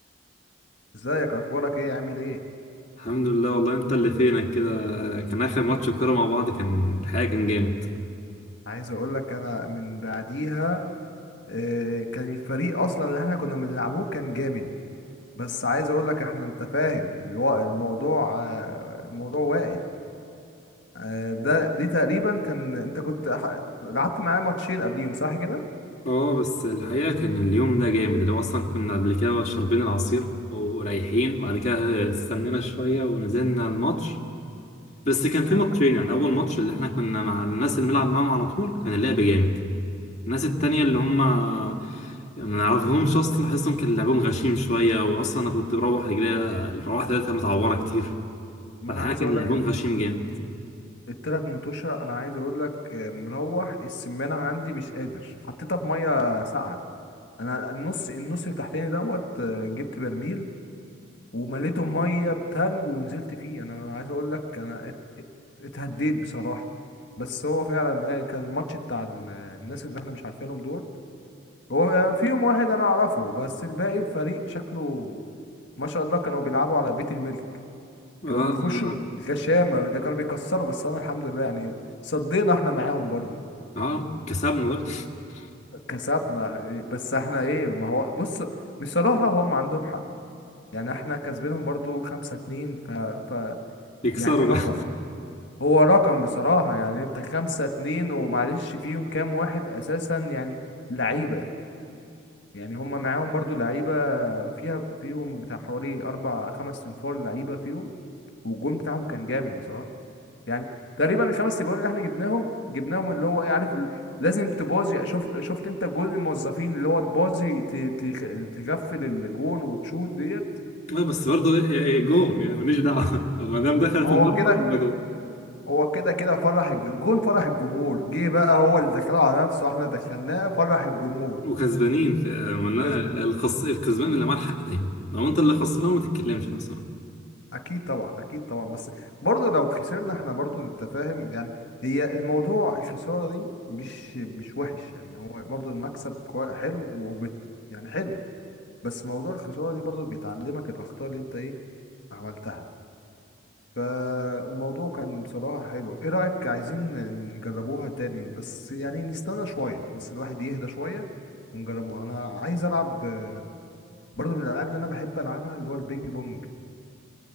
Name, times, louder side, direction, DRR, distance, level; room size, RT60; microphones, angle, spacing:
voice 1, 0.9-2.4 8.7-10.8 11.5-14.7 15.3-19.8 20.9-25.6 35.5-35.7 48.8-49.6 51.1-56.8 57.4-60.5 61.3-64.9 65.6-66.6 67.2-70.9 71.7-75.3 75.8-77.4 78.3-81.8 82.0-83.4 85.9-88.5 88.8-90.0 90.7-93.6 94.2-94.8 95.6-100.6 100.9-101.5 102.5-107.9 108.4-109.9 110.5-110.7 111.0-120.4 124.0-124.6 125.7-131.4 132.8-133.0 137.5-141.5 141.8-147.3 147.7-148.2 148.8-151.6 152.1-152.6 153.8-161.1 161.5-163.4 164.2-166.4, left 2 dB, 65° left, 4 dB, 1.6 m, -27 dB
voice 2, 3.0-7.7 26.1-34.2 35.1-39.5 40.2-48.1 48.9-50.2 78.2-79.0 83.7-85.0 85.3-85.5 94.0-94.7 102.8-102.9 120.9-124.9 131.4-136.8, left 1 dB, 35° left, 2 dB, 1.9 m, -24 dB
25.0 x 20.5 x 8.7 m, 2.6 s
head